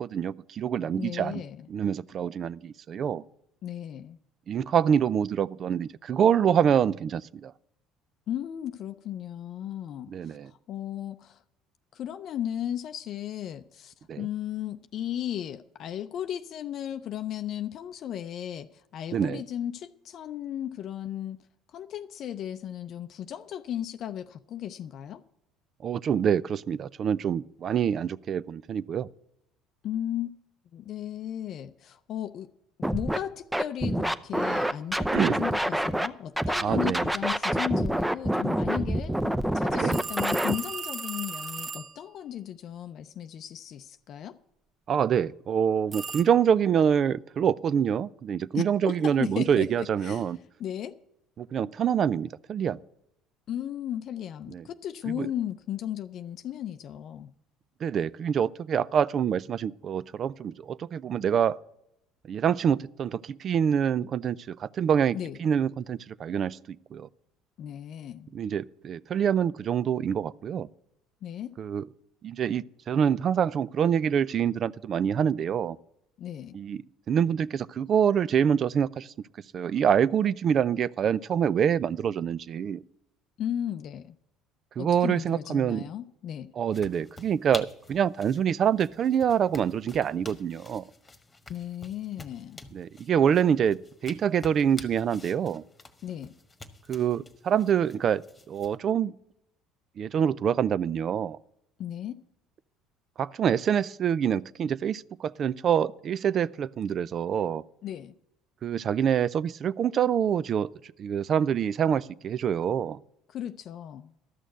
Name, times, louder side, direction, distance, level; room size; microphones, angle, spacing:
voice 1, 0.0-1.4 1.7-3.2 4.5-7.5 10.1-10.5 14.1-14.3 19.1-19.4 25.8-29.1 35.1-35.4 36.6-37.1 39.7-39.9 44.9-50.4 51.4-52.8 54.5-54.6 55.2-55.3 57.8-61.6 62.3-66.6 66.9-67.1 68.3-70.7 71.6-71.9 72.2-75.8 76.5-76.8 77.1-79.1 79.5-82.8 84.8-85.9 86.6-90.8 92.7-93.8 94.0-95.6 96.9-99.1 100.0-101.4 103.2-107.6 108.6-110.7 111.0-113.0, right 8 dB, 50° right, 0.4 m, -26 dB
voice 2, 1.0-1.7 3.6-4.2 8.3-11.4 11.9-21.4 21.7-25.2 29.8-30.3 30.7-32.5 32.8-44.4 48.5-50.3 50.6-51.0 53.5-57.3 65.1-65.4 67.6-68.3 71.2-71.5 76.2-76.6 83.4-84.2 84.8-86.5 91.5-92.6 96.0-96.3 101.8-102.2 107.8-108.1 113.3-114.1, left 10 dB, 55° left, 0.5 m, -35 dB
Scratching (performance technique), 32.8-33.2 33.5-36.1 36.4-40.5, right 1 dB, 5° right, 0.6 m, -26 dB
sound 1, 39.9-42.0 45.9-46.2, right 4 dB, 30° right, 1.1 m, -36 dB
sound 2, 86.7-98.7, left 3 dB, 20° left, 1.4 m, -48 dB
12.5 x 6.4 x 9.1 m
supercardioid pair, 80°, 0 cm